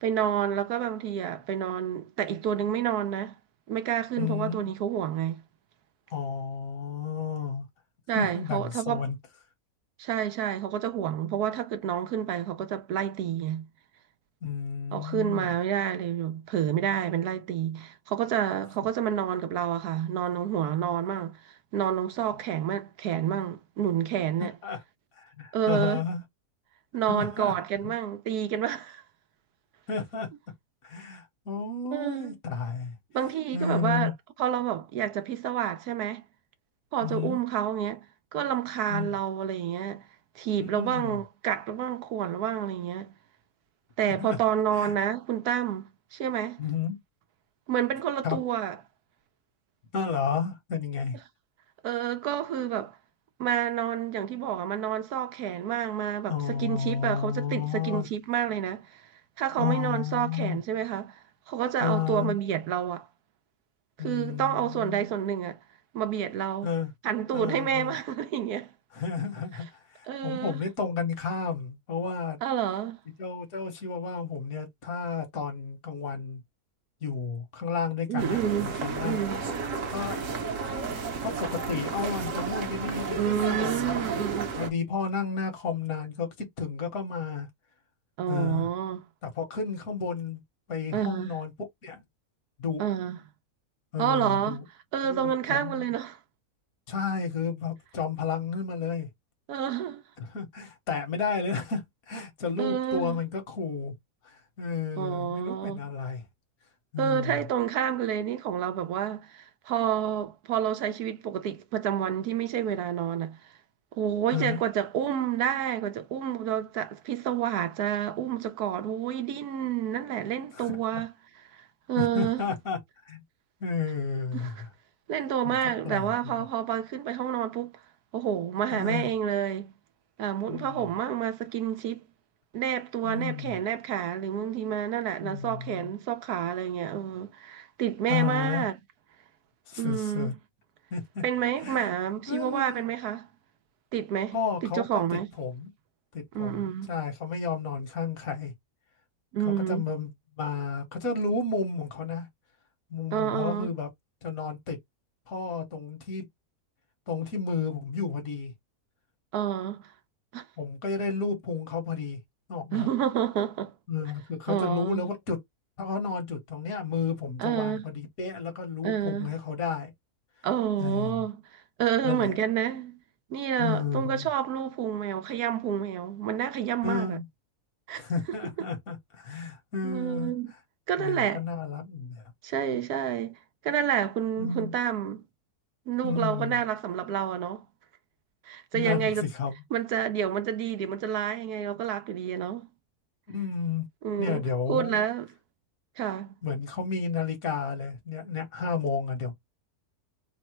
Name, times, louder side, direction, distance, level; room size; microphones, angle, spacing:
voice 1, 0.0-3.3 3.7-5.4 8.1-9.0 10.0-13.6 14.9-24.5 25.5-26.0 26.9-29.0 31.9-32.4 33.1-34.1 34.4-36.2 36.9-38.1 38.3-40.0 40.4-43.1 44.0-46.6 47.7-48.8 51.8-53.0 53.4-59.0 59.4-61.2 61.5-63.1 64.0-65.6 65.9-66.7 67.0-68.7 70.1-70.6 72.4-73.0 78.1-78.7 79.0-79.4 83.2-84.6 88.2-89.0 90.9-91.3 92.8-93.2 94.0-94.6 94.9-96.2 99.5-100.0 102.6-103.2 105.0-105.8 107.0-113.4 113.9-121.1 121.9-122.4 124.3-124.5 125.1-127.7 128.1-129.7 130.2-132.0 132.5-138.7 139.8-140.3 141.2-143.3 143.9-144.4 144.6-145.3 146.3-146.9 149.3-149.8 153.1-153.7 159.3-159.8 160.3-160.4 162.7-163.7 164.5-165.1 167.4-167.9 168.8-169.3 170.4-173.0 173.3-177.2 177.9-178.0 178.3-178.4 179.8-180.5 180.9-181.4 182.4-183.3 183.6-185.2 185.9-187.7 188.5-189.2 189.7-192.7 194.0-194.4 194.7-195.3 196.0-196.3, right 10 dB, 85° right, 1.2 m, -29 dB
voice 2, 4.2-4.7 6.1-7.6 8.1-9.1 14.4-15.5 24.6-24.8 25.2-26.2 27.1-27.5 29.9-30.3 30.8-32.9 33.5-34.1 37.0-37.4 38.9-39.2 40.7-41.2 44.0-44.4 44.7-44.9 46.6-47.0 48.2-48.4 49.9-51.2 56.3-58.1 59.6-60.6 61.8-62.3 64.0-65.1 66.6-66.9 67.3-68.0 68.9-72.4 73.2-76.4 77.0-79.3 79.9-80.2 81.2-84.2 84.6-87.5 88.3-88.7 89.2-90.4 90.7-91.5 91.8-92.0 92.6-92.8 93.9-94.6 95.0-95.9 96.9-99.1 100.2-103.9 104.2-106.2 106.9-107.4 114.3-114.6 120.5-121.0 122.0-122.8 123.0-123.2 123.6-124.6 125.4-125.6 125.8-126.3 128.7-129.1 130.5-130.8 133.0-133.5 135.2-136.0 138.1-138.7 139.7-140.3 140.9-141.2 141.6-141.9 142.3-142.8 144.3-145.7 146.1-148.5 149.7-150.1 150.4-152.3 152.9-153.9 154.2-154.8 155.3-156.3 157.1-158.5 160.6-162.2 162.5-162.9 163.9-165.4 165.8-169.9 170.8-171.2 172.0-172.4 173.6-174.3 176.8-177.2 177.9-180.3 181.0-182.2 184.4-184.7 186.0-186.6 188.7-189.6 193.3-193.8 194.2-195.0 196.4-199.3, left 5 dB, 65° left, 1.6 m, -32 dB
sound 1, 78.2-84.7, right 5 dB, 60° right, 1.2 m, -32 dB
3.7 x 2.1 x 4.4 m
omnidirectional pair, 1.6 m